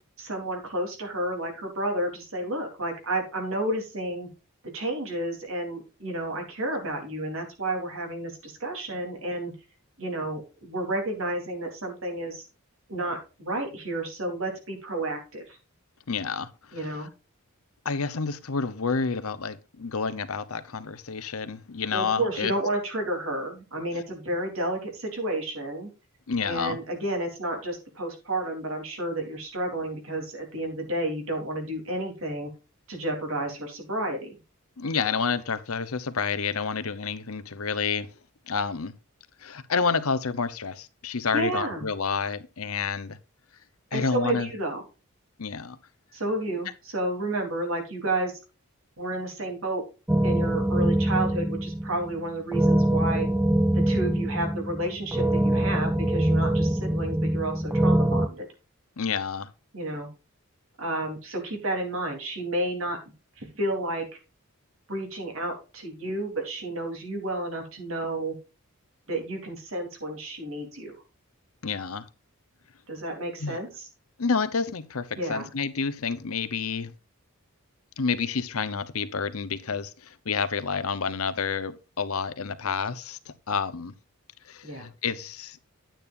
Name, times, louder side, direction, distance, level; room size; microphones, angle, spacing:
voice 1, 0.2-4.3 4.7-9.5 10.0-12.4 12.9-15.6 16.7-17.1 21.9-25.9 26.4-32.5 32.9-34.4 41.3-41.9 43.9-44.8 46.1-48.4 49.0-49.8 50.2-53.3 53.7-58.5 59.7-60.1 60.8-63.0 63.4-64.1 64.9-68.3 69.1-70.9 72.9-73.9 75.2-75.5 84.6-84.9, right 1 dB, 70° right, 3.6 m, -31 dB
voice 2, 16.1-16.8 17.8-22.5 26.3-26.8 34.8-38.1 38.5-38.9 39.4-43.2 43.9-44.5 45.4-45.8 59.0-59.5 71.6-72.0 73.4-73.6 74.2-76.9 78.0-83.2 83.5-83.9 84.5-85.6, left 5 dB, 75° left, 0.9 m, -29 dB
sound 1, 50.1-58.3, right 1 dB, 5° right, 0.5 m, -24 dB
10.5 x 9.2 x 2.6 m
head